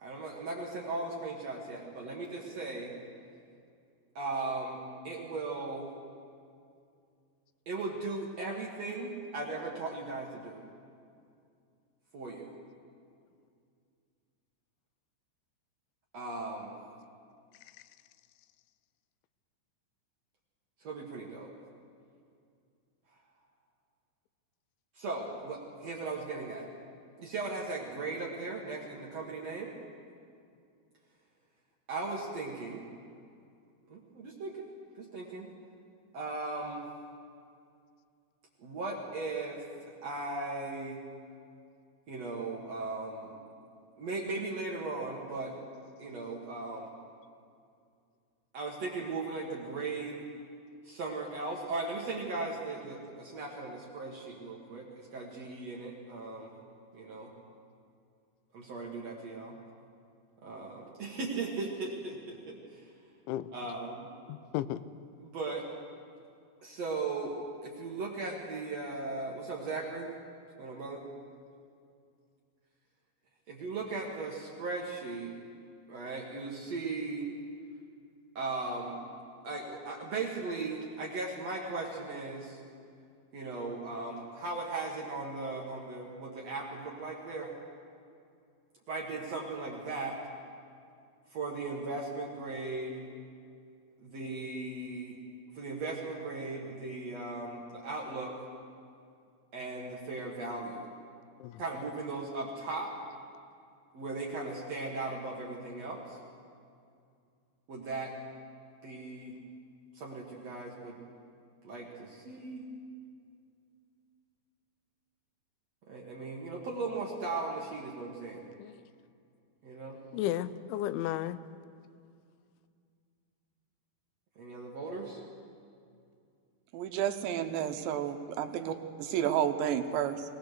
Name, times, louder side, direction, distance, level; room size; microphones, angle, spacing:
voice 1, 0.0-2.9 4.2-4.8 5.0-5.9 7.7-10.6 12.1-12.5 16.1-16.8 20.8-21.5 25.0-26.7 27.2-29.7 31.9-32.9 33.9-34.7 35.0-35.5 36.1-36.9 38.6-39.6 40.0-41.0 42.1-43.3 44.0-45.6 46.0-46.9 48.5-50.2 50.8-56.5 56.9-57.3 58.5-59.6 60.4-62.9 63.5-64.1 65.2-65.7 66.6-67.4 67.6-70.1 70.6-71.0 73.5-75.3 75.9-77.3 78.4-79.0 79.4-82.6 83.3-87.5 88.9-90.2 91.3-93.0 94.0-95.2 95.5-98.3 99.5-100.9 101.6-102.9 103.9-106.2 107.7-108.1 108.8-109.4 109.9-111.0 111.6-112.7 115.9-118.5 119.6-120.0 124.4-125.2, right 3 dB, 60° right, 1.8 m, -37 dB
voice 2, 64.3-64.8 101.4-101.5 118.6-118.7 120.1-121.4, left 13 dB, 90° left, 3.0 m, -33 dB
voice 3, 126.7-130.2, right 10 dB, 80° right, 3.0 m, -31 dB
20.0 x 19.5 x 6.6 m
omnidirectional pair, 5.3 m